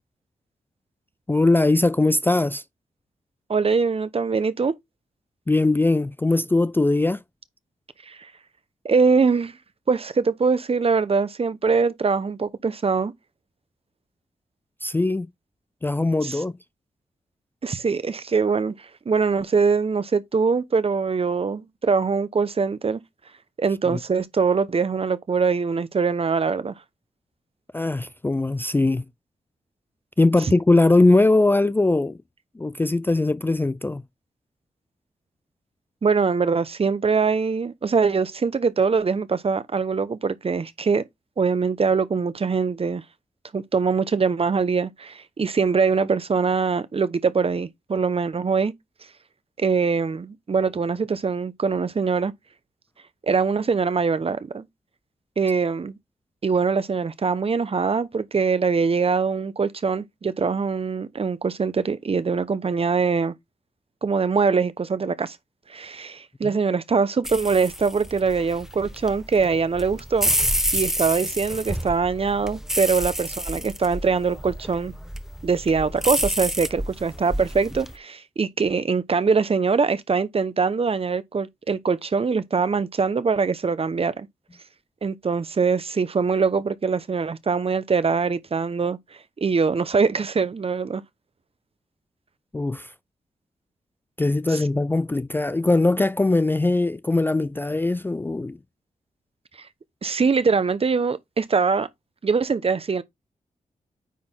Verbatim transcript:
Hola Isa, ¿cómo estás? Hola, yo también, ¿y tú? Bien, bien. ¿Cómo estuvo tu día? Em, pues, ¿qué te puedo decir? La verdad, siempre el trabajo un poco pesado. Sí, ya somos S- dos. Sí, es que bueno, bueno, no sé, no sé tú, pero yo trabajo en un call center, Sí. entonces todos los días es una locura y una historia nueva, la verdad. Ay, ¿cómo así? ¿Y en Sí. particular hoy nuevo o algo? ¿O qué situación se presentó? Bueno, en verdad siempre hay, o sea, yo siento que todos los días me pasa algo loco porque es que obviamente hablo con mucha gente, to- tomo muchas llamadas al día y siempre hay una persona loquita por ahí, por lo menos hoy. eh, bueno, tuve una situación con una señora, era una señora mayor, la verdad. eh, y bueno, la señora estaba muy enojada porque le había llegado un colchón. Yo trabajo en un, en un call center y es de una compañía de como de muebles y cosas de la casa. Y la señora estaba súper molesta porque le había llegado un colchón que a ella no le gustó y estaba diciendo que estaba dañado, pero la persona que estaba entregando el colchón decía otra cosa, o sea, decía que el colchón estaba perfecto y que en cambio la señora estaba intentando dañar el, col- el colchón y lo estaba manchando para que se lo cambiaran. Entonces sí fue muy loco porque la señora estaba muy alterada, gritando y yo no sabía qué hacer, la verdad. Uf, qué situación tan complicada. Y cuando uno queda como en eje, como en la mitad de eso, uy, Sí, literalmente yo estaba, yo me sentía así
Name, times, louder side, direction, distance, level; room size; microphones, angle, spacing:
voice 1, 1.3-2.6 5.5-7.2 14.8-15.3 15.8-16.5 23.9-24.0 27.7-29.0 30.2-32.2 32.6-34.0 66.4-66.5 92.5-92.9 94.2-98.6, left 2 dB, 15° left, 0.3 m, -20 dB
voice 2, 3.5-4.7 8.1-8.2 8.8-9.5 9.9-13.1 16.2-16.4 17.6-23.0 23.6-26.7 30.4-30.5 36.0-41.0 41.4-43.0 43.5-48.7 49.6-52.3 53.2-54.7 55.4-56.0 56.4-63.3 64.0-65.4 65.7-70.3 70.7-74.9 75.4-84.3 85.0-89.0 89.4-91.0 94.5-94.6 99.6-99.7 100.0-101.9 102.2-103.0, right 5 dB, 45° right, 0.9 m, -23 dB
sound 1, 67.2-77.9, equal, 5° right, 1.0 m, -29 dB
9.4 x 4.3 x 3.7 m
cardioid pair, 60°, 14 cm